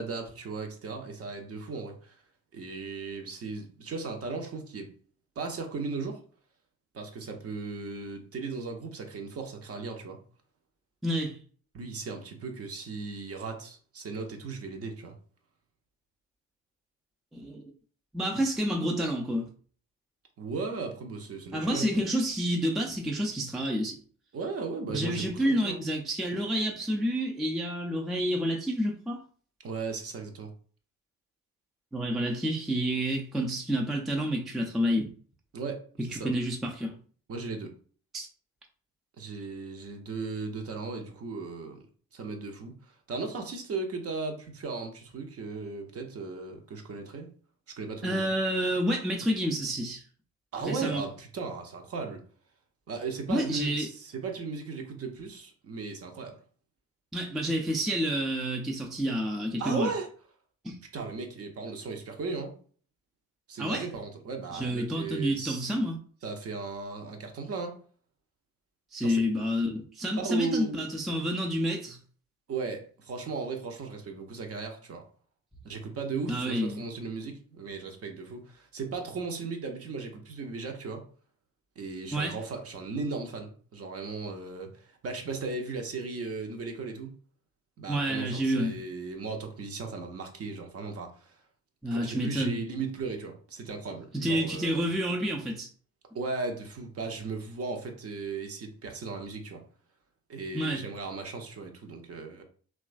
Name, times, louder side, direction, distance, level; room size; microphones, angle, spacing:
voice 1, 0.0-2.2 2.5-4.9 5.4-6.2 6.9-10.2 11.7-15.2 20.4-21.9 24.3-25.9 29.6-30.5 35.5-36.3 37.3-37.7 39.2-41.8 42.1-47.3 47.7-48.3 50.5-52.2 52.9-56.4 59.6-60.1 60.9-62.5 63.5-65.8 66.2-67.8 69.0-69.2 70.2-70.8 72.5-75.0 75.6-81.0 81.8-87.2 87.8-91.4 91.9-94.8 96.1-99.6 100.3-102.4, right 4 dB, 35° right, 0.7 m, -36 dB
voice 2, 11.0-11.4 17.3-17.6 18.1-19.5 21.5-24.0 24.9-29.2 31.9-35.1 36.0-37.0 38.1-38.3 48.0-50.0 50.6-51.0 53.3-53.9 57.1-59.9 60.6-60.8 63.6-63.8 64.5-66.0 68.9-72.0 76.3-76.8 82.1-82.4 87.9-88.8 91.8-92.6 94.1-95.7 100.5-100.8, equal, ahead, 0.4 m, -29 dB
3.0 x 2.3 x 2.5 m
figure-of-eight pair, 45°, 41 cm